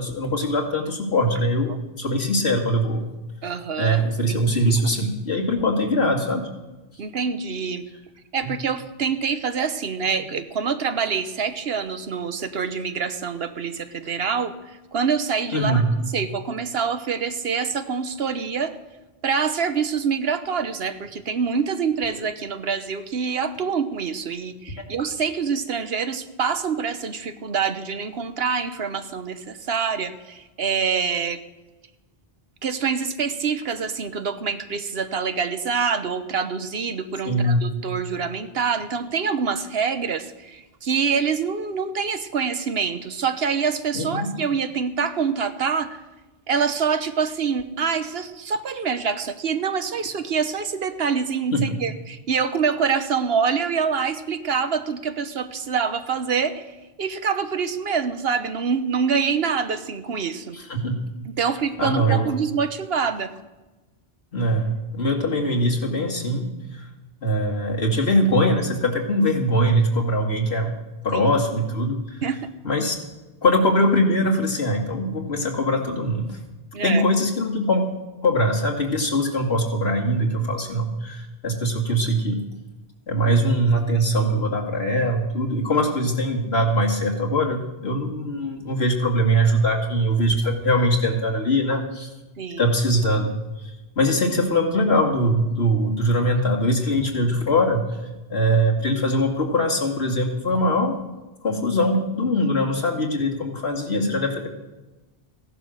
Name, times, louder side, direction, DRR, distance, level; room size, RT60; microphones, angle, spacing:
voice 1, 0.0-3.1 3.8-6.5 8.4-8.5 15.5-15.9 37.2-37.6 43.9-44.3 51.5-51.6 60.5-61.0 61.8-62.2 64.3-66.8 67.2-70.8 71.0-72.2 72.6-73.0 73.4-76.4 76.8-77.8 78.2-82.4 83.1-92.1 92.6-93.3 93.6-97.8 98.3-101.0 101.4-104.5, equal, 80° left, 1 dB, 2.5 m, -22 dB
voice 2, 3.4-4.0 4.3-4.4 4.7-4.8 7.0-7.8 8.3-15.8 16.1-18.7 19.2-31.4 32.6-46.0 46.5-56.7 57.0-60.6 61.3-63.3 71.1-71.2 72.2-72.4 76.7-77.0 91.7-91.8 92.4-92.6, right 6 dB, 70° right, 11 dB, 1.2 m, -25 dB
16.0 x 11.0 x 6.5 m, 1.1 s
omnidirectional pair, 1.1 m